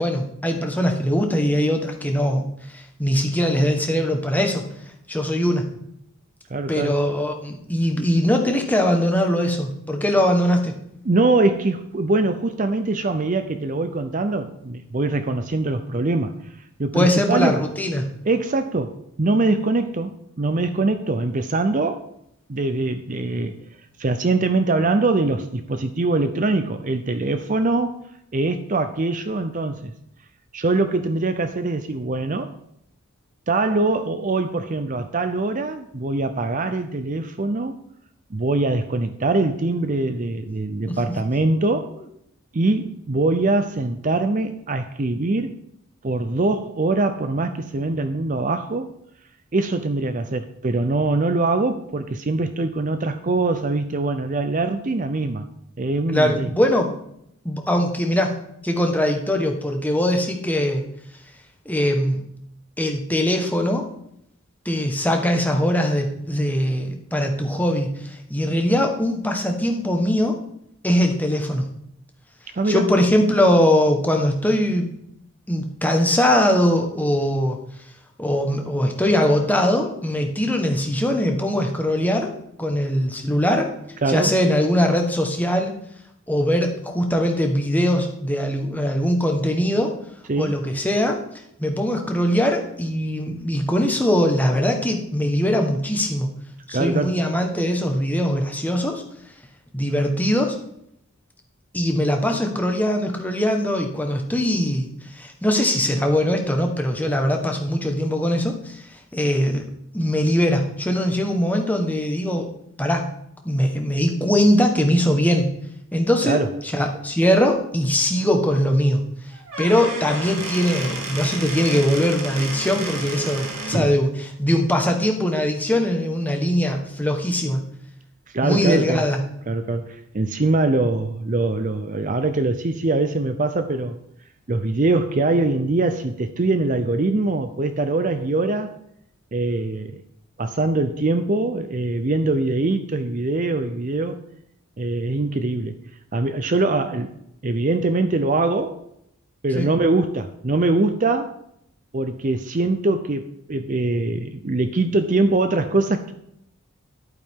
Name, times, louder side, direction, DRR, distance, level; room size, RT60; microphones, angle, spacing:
voice 1, 0.0-2.4 2.7-4.6 5.1-5.7 6.7-10.7 16.9-18.1 40.9-41.2 56.1-56.9 57.4-58.3 58.6-60.8 61.6-62.2 62.8-63.9 64.6-70.4 70.8-71.7 72.7-74.9 75.5-77.6 78.2-82.3 82.6-83.7 84.1-85.7 86.3-89.9 90.4-91.2 91.6-96.3 96.7-99.0 99.7-100.6 101.7-108.8 109.1-109.6 109.9-112.5 112.8-113.1 113.4-115.5 115.9-116.4 116.7-119.0 119.6-127.6 128.4-129.2 149.5-149.7, equal, 10° left, 3 dB, 1.3 m, -21 dB
voice 2, 6.5-7.0 11.0-16.3 16.8-17.6 18.2-22.1 22.5-23.6 24.0-28.1 28.3-29.9 30.5-32.6 33.5-37.8 38.3-42.0 42.5-45.6 46.0-48.9 49.5-55.5 55.8-56.5 72.5-72.9 84.0-84.3 90.3-90.6 96.7-97.2 116.2-116.5 128.3-129.1 129.5-134.0 134.5-138.7 139.3-140.0 140.4-144.2 144.8-145.8 146.1-147.1 147.4-148.8 149.4-151.4 151.9-156.1, right 2 dB, 40° right, 9 dB, 0.6 m, -23 dB
Squeak / Wood, 119.3-123.9, right 2 dB, 75° right, 2.5 m, -30 dB
11.5 x 8.8 x 3.7 m, 0.74 s
head